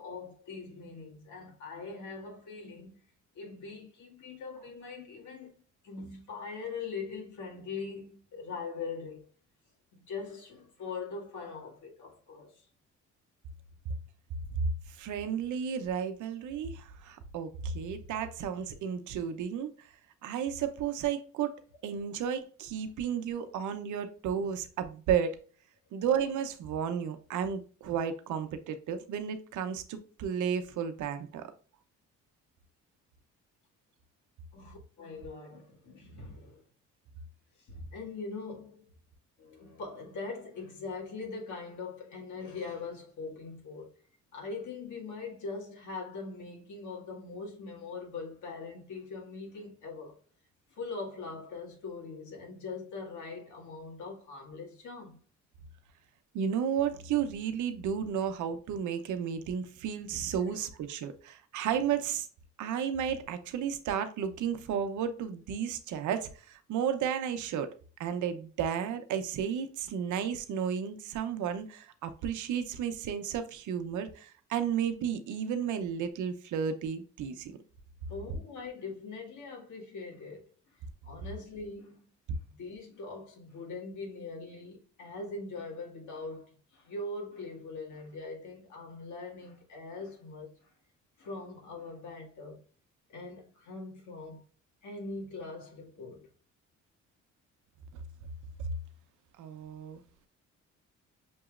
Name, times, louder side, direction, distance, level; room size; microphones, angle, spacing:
voice 1, 0.0-3.0 3.3-5.6 5.8-9.3 9.9-12.7 34.5-36.6 37.6-38.9 39.4-43.9 44.3-50.2 50.7-55.2 60.3-60.7 78.1-80.5 81.1-82.1 82.5-90.7 91.2-92.6 93.1-94.4 94.8-96.3, left 4 dB, 75° left, 2.0 m, -42 dB
voice 2, 14.9-19.9 20.2-21.6 21.8-25.4 25.9-31.5 56.3-62.3 62.6-67.7 68.0-77.5 99.4-100.0, right 8 dB, 80° right, 0.7 m, -33 dB
6.1 x 2.9 x 2.4 m
cardioid pair, 90°, 30 cm